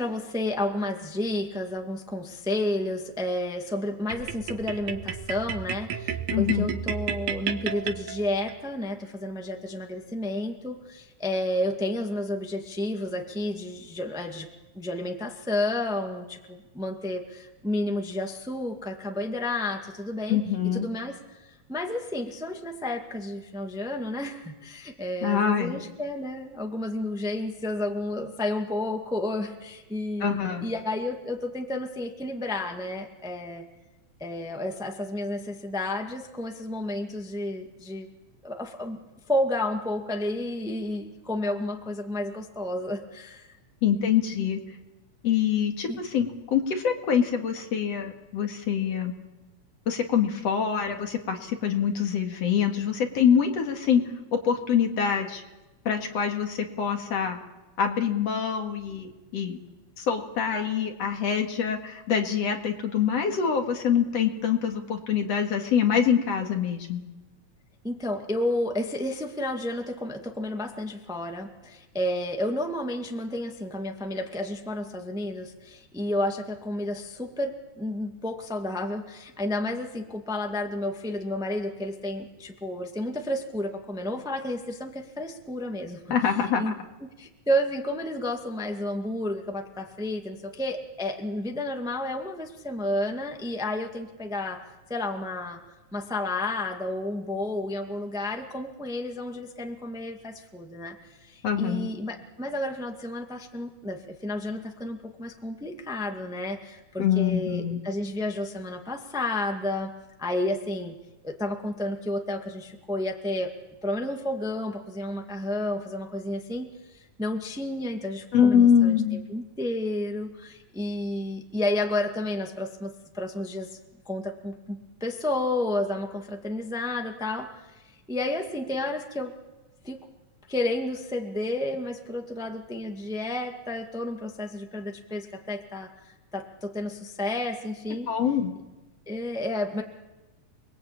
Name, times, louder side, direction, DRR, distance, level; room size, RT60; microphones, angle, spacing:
voice 1, 0.0-14.5 14.7-20.4 20.7-33.7 34.2-38.1 38.4-39.0 39.3-43.6 43.9-44.1 45.9-46.0 67.8-86.1 86.6-94.6 94.9-95.6 95.9-109.9 110.2-111.0 111.2-113.5 113.8-118.9 119.3-123.8 124.0-127.7 128.1-129.4 129.8-130.1 130.5-138.1 139.1-139.8, left 1 dB, ahead, 3 dB, 1.4 m, -31 dB
sound 1, 4.1-8.6, right 8 dB, 80° right, 2.6 m, -32 dB
voice 2, 6.3-6.7 20.3-20.9 25.2-25.7 30.2-30.7 43.8-44.6 45.2-49.1 49.9-54.0 54.4-55.4 55.9-57.4 57.8-59.6 60.0-67.0 86.1-86.6 101.4-101.9 107.0-107.8 118.3-119.2 138.1-138.6, left 8 dB, 60° left, 4 dB, 2.9 m, -25 dB
29.5 x 21.5 x 8.6 m, 1.1 s
omnidirectional pair, 3.4 m